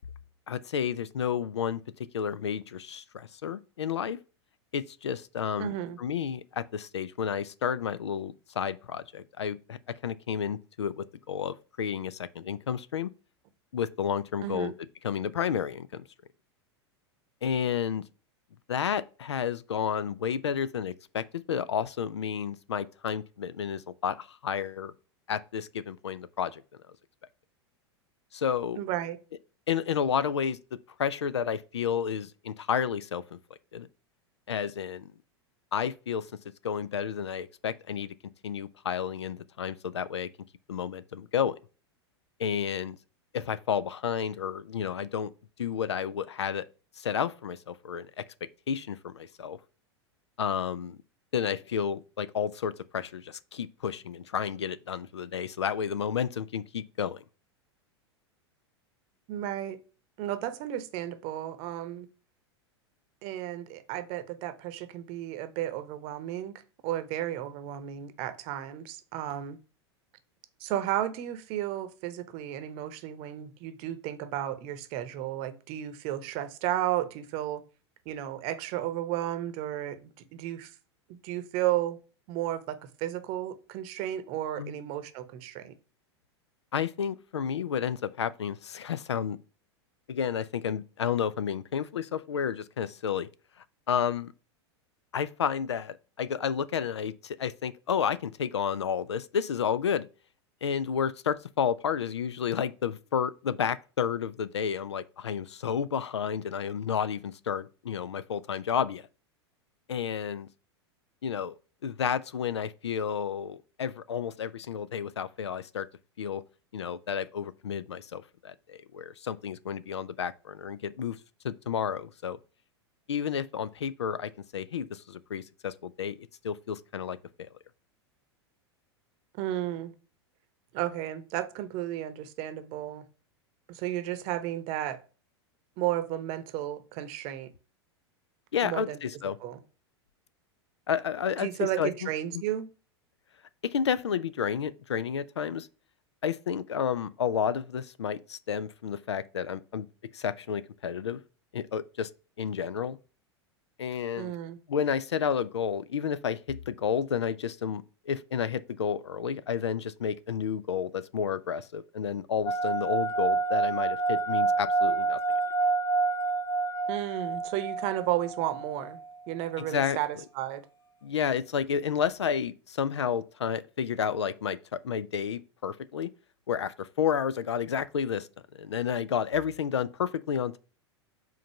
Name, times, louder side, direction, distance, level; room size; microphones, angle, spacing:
voice 1, 0.5-1.8 2.1-4.2 4.7-13.1 13.7-14.7 15.0-16.0 17.4-18.0 18.7-24.9 25.3-26.6 28.3-28.8 29.7-33.4 33.7-33.9 34.5-35.1 35.7-36.3 36.6-38.1 38.4-40.3 40.7-41.6 42.4-43.0 43.3-45.3 45.6-46.6 47.0-48.2 48.7-49.6 50.4-51.0 51.3-57.2 84.6-84.8 86.7-89.4 90.1-93.3 93.9-94.3 95.1-100.1 100.6-109.0 109.9-110.5 111.2-111.5 111.8-115.9 116.2-116.4 116.7-121.2 121.4-122.4 123.1-127.5 138.5-139.4 140.9-141.5 141.8-142.4 143.6-145.7 146.2-149.9 150.1-151.2 151.5-152.1 152.4-153.0 153.8-154.3 154.7-165.2 169.6-170.0 171.0-176.1 176.5-180.6, left 8 dB, 75° left, 0.4 m, -31 dB
voice 2, 5.6-6.0 14.4-14.7 28.8-29.2 59.3-59.8 60.2-62.1 63.2-69.6 70.6-77.6 78.1-80.7 81.1-82.0 82.3-85.7 129.4-129.9 130.7-133.1 133.7-135.0 135.8-137.5 138.6-139.0 139.4-139.6 141.4-142.7 154.2-154.6 166.9-169.0 169.3-170.6, right 13 dB, 45° right, 0.8 m, -33 dB
sound 1, 162.5-169.1, right 4 dB, 15° left, 0.9 m, -28 dB
5.0 x 3.9 x 5.6 m
figure-of-eight pair, 90°, 14 cm